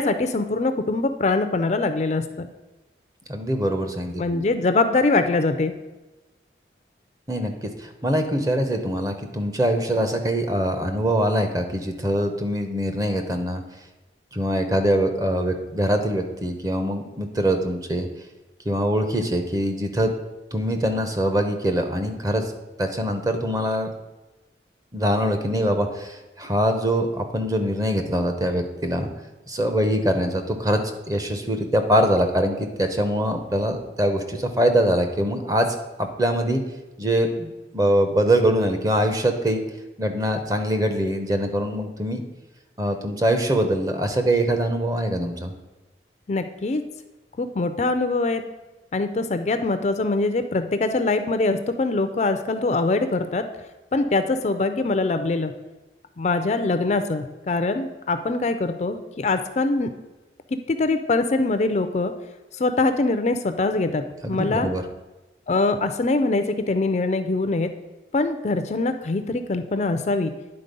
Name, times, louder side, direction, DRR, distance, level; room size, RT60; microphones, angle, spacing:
voice 1, 0.0-2.5 4.2-5.7 46.3-46.8 47.4-48.4 48.9-53.5 53.9-55.5 56.2-59.9 60.5-62.1 62.6-64.7 65.5-67.7 68.1-70.3, left 3 dB, 40° left, 9 dB, 0.4 m, -23 dB
voice 2, 3.3-4.4 7.3-13.6 14.3-18.1 18.7-20.1 20.5-22.5 22.8-23.9 24.9-29.1 29.5-30.8 31.1-36.6 37.0-39.6 40.0-42.2 42.8-45.5 64.2-64.8, right 1 dB, 20° right, 6 dB, 0.7 m, -23 dB
9.7 x 4.1 x 5.2 m, 1.1 s
head